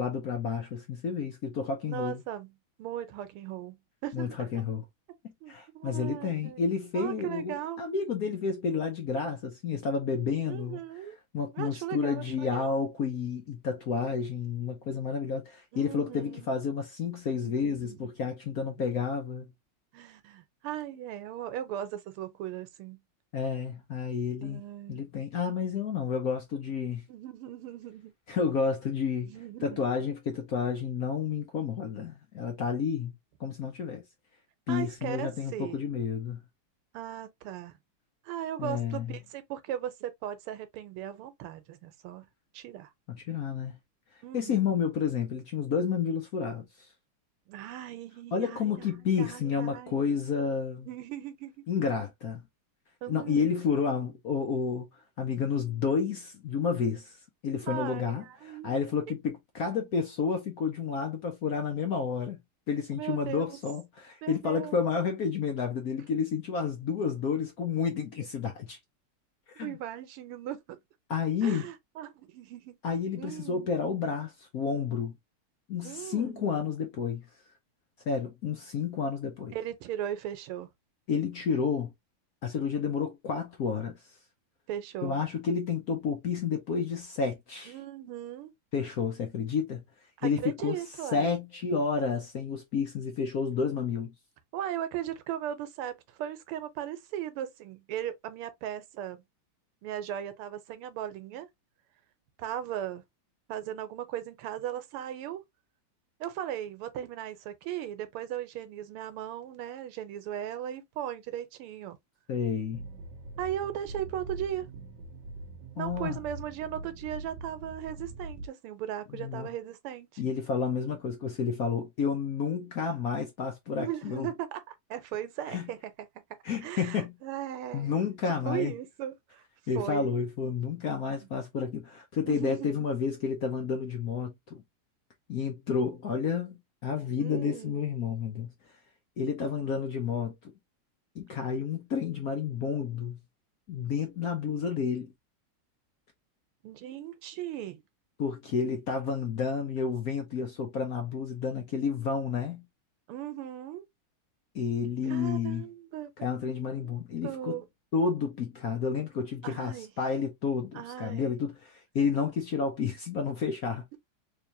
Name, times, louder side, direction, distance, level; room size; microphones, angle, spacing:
voice 1, 0.0-2.2 4.1-4.8 5.5-10.8 11.3-19.5 23.3-24.6 24.9-27.0 28.3-29.3 29.6-33.1 33.4-34.0 34.7-36.4 38.6-39.2 43.1-43.8 44.3-46.9 48.3-50.9 51.7-52.4 53.1-54.9 55.2-57.2 57.4-62.4 62.7-68.8 69.5-69.8 71.1-71.7 72.8-75.1 75.7-77.2 78.1-79.5 81.1-81.9 82.4-84.0 85.0-87.8 88.7-89.8 90.2-90.8 91.1-94.1 112.3-112.8 115.8-116.2 119.1-119.5 120.2-124.3 125.5-125.7 126.4-127.1 127.7-128.7 129.7-134.6 135.3-138.5 139.2-140.5 141.2-143.2 143.7-145.1 148.2-152.6 154.5-155.7 156.2-157.6 157.9-163.8, left 6 dB, 65° left, 0.9 m, -30 dB
voice 2, 1.9-4.3 5.4-6.7 6.9-7.8 10.5-11.2 11.5-12.7 15.7-16.5 17.4-18.3 19.9-23.0 24.4-25.1 27.1-28.1 29.2-29.8 34.7-35.8 36.9-37.8 38.2-42.3 42.5-42.9 44.2-44.8 47.5-50.0 50.9-51.5 53.0-53.6 57.7-58.9 62.9-63.6 64.2-64.8 69.6-70.8 71.4-72.8 73.2-73.7 75.8-76.4 79.5-80.7 84.7-85.2 87.7-88.5 90.2-91.4 94.5-99.2 99.8-101.5 102.4-103.0 103.5-105.4 106.2-112.0 113.4-114.7 115.8-120.2 123.8-125.8 126.6-128.0 128.4-129.4 129.7-130.1 131.2-131.3 132.3-133.0 137.2-137.8 146.6-147.8 153.1-153.9 155.0-156.4 156.7-156.9 157.2-157.7 159.4-159.9 160.7-161.3, right 11 dB, 80° right, 1.6 m, -38 dB
sound 1, 112.7-118.5, right 2 dB, 65° right, 1.2 m, -43 dB
3.5 x 3.3 x 2.6 m
omnidirectional pair, 2.4 m